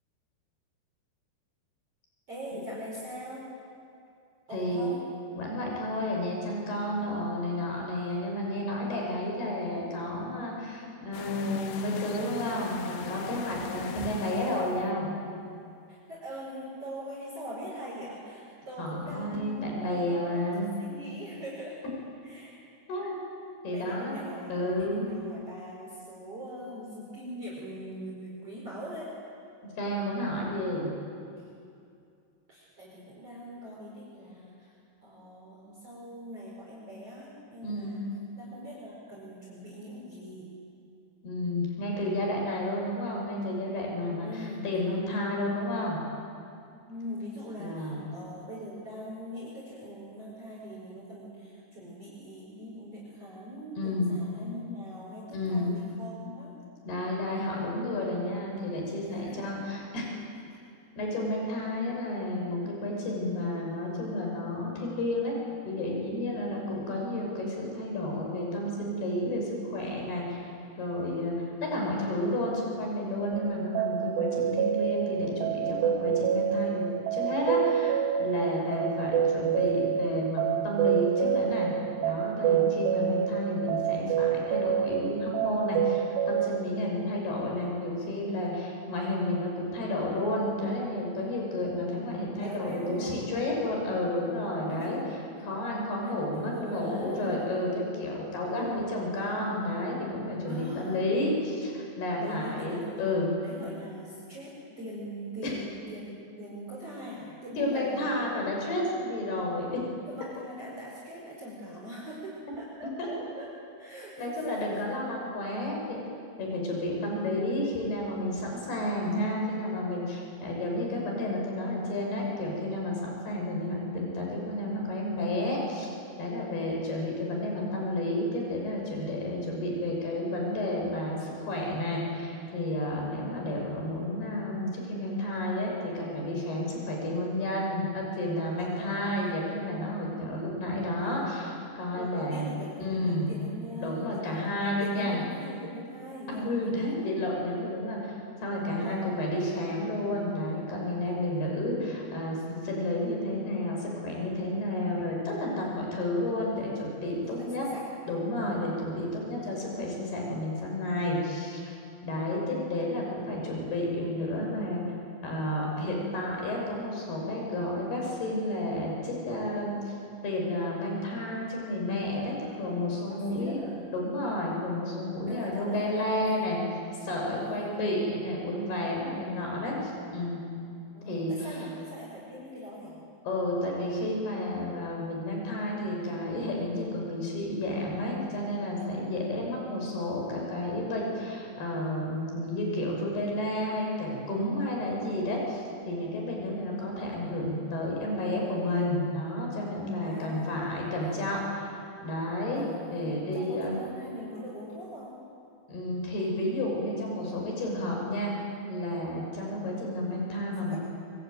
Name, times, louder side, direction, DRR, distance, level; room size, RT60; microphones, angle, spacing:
voice 1, 2.3-3.6 4.5-5.1 13.7-14.1 15.9-21.8 22.2-22.5 23.7-29.2 31.4-31.5 32.5-34.7 35.0-38.0 38.3-40.5 44.2-44.6 46.9-56.6 59.1-59.6 60.8-60.9 92.3-93.3 94.7-95.0 95.4-95.5 96.0-97.5 98.4-99.5 100.5-101.0 102.2-108.2 110.0-114.4 138.6-139.4 141.0-141.5 142.0-146.9 148.8-149.0 157.2-157.9 172.4-173.8 175.3-176.9 177.2-177.9 180.9-183.0 200.0-200.5 201.0-201.2 202.5-205.2 210.5-210.8, equal, 30° right, -5 dB, 5.5 m, -42 dB
voice 2, 4.5-4.8 5.4-15.1 18.8-20.7 22.9-23.2 23.6-25.1 29.6-30.9 37.6-38.0 41.2-46.0 47.5-48.0 53.8-54.2 55.3-55.7 56.8-60.1 61.0-65.4 65.6-70.5 70.8-81.7 82.0-95.0 95.4-103.3 105.4-105.5 107.6-109.8 113.0-113.1 114.2-116.0 116.4-125.9 126.2-142.5 142.8-143.3 143.8-145.2 146.3-157.7 158.1-161.6 162.0-165.0 165.2-170.0 170.2-173.6 173.9-176.6 176.9-180.4 181.1-181.3 183.3-201.7 202.0-202.6 202.9-203.7 205.7-208.3 208.7-210.8, left 1 dB, 60° left, 0 dB, 7.9 m, -31 dB
sound 1, 11.1-14.9, left 7 dB, 80° left, 3.3 m, -41 dB
sound 2, 73.3-86.6, right 9 dB, 75° right, 3.3 m, -28 dB
25.0 x 24.5 x 9.2 m, 2.5 s
omnidirectional pair, 5.3 m